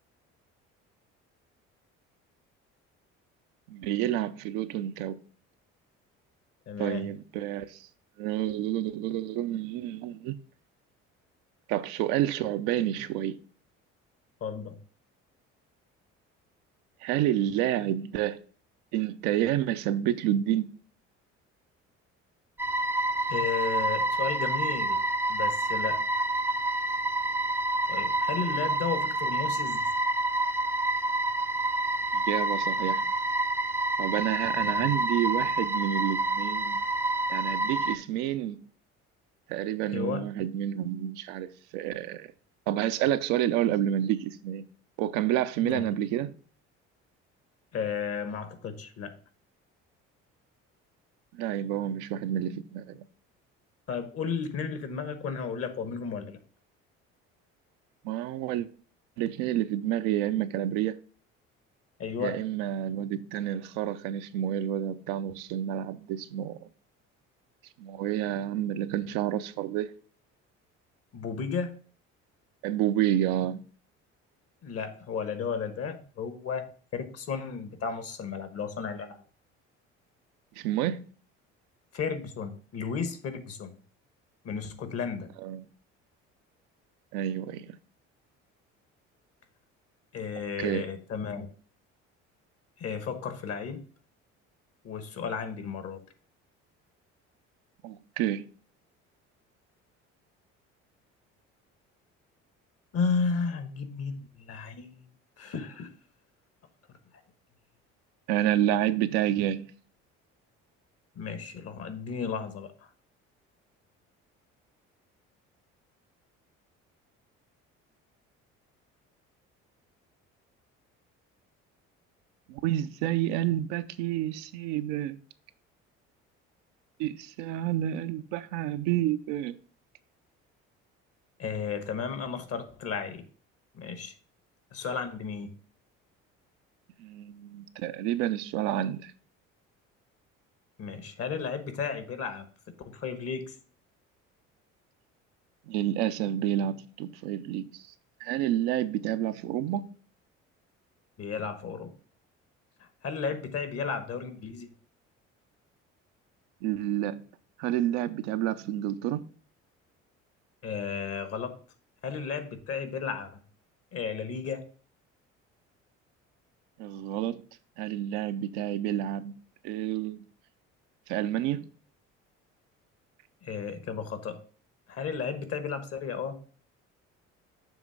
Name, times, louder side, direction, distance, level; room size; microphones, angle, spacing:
voice 1, 3.7-5.2 6.8-7.9 8.2-10.4 11.7-13.4 17.0-18.4 18.9-20.7 32.1-33.0 34.0-36.8 37.3-38.6 39.5-41.5 41.7-42.3 42.7-44.7 45.0-46.4 51.3-53.0 58.0-58.7 59.2-61.0 62.2-66.7 67.8-69.9 72.6-73.6 80.6-81.0 85.4-85.6 87.1-87.8 90.3-90.8 97.8-98.5 108.3-109.7 122.5-125.2 127.0-129.6 137.0-139.1 145.7-147.8 148.2-149.9 156.6-157.2 157.6-159.3 166.8-167.4 167.8-169.3 169.6-170.3 171.1-171.7, right 12 dB, 90° right, 0.6 m, -29 dB
voice 2, 6.7-7.0 14.4-14.8 23.3-25.0 25.3-26.0 27.9-29.9 34.6-34.9 39.9-40.3 45.6-45.8 47.7-49.1 53.9-56.4 62.0-62.4 71.1-71.7 74.6-76.7 76.9-79.2 81.9-83.8 84.4-85.3 90.1-91.5 92.8-93.8 94.8-96.0 102.9-105.1 105.4-105.9 111.2-112.7 131.4-133.2 133.7-134.1 134.7-135.5 140.8-142.5 142.9-143.5 151.2-151.9 153.0-154.7 160.6-161.6 162.0-163.3 163.9-164.6 173.4-174.4 174.9-176.3, left 6 dB, 55° left, 1.2 m, -33 dB
sound 1, 22.6-38.0, right 2 dB, 10° right, 0.4 m, -28 dB
7.2 x 3.1 x 6.0 m
supercardioid pair, 80°, 29 cm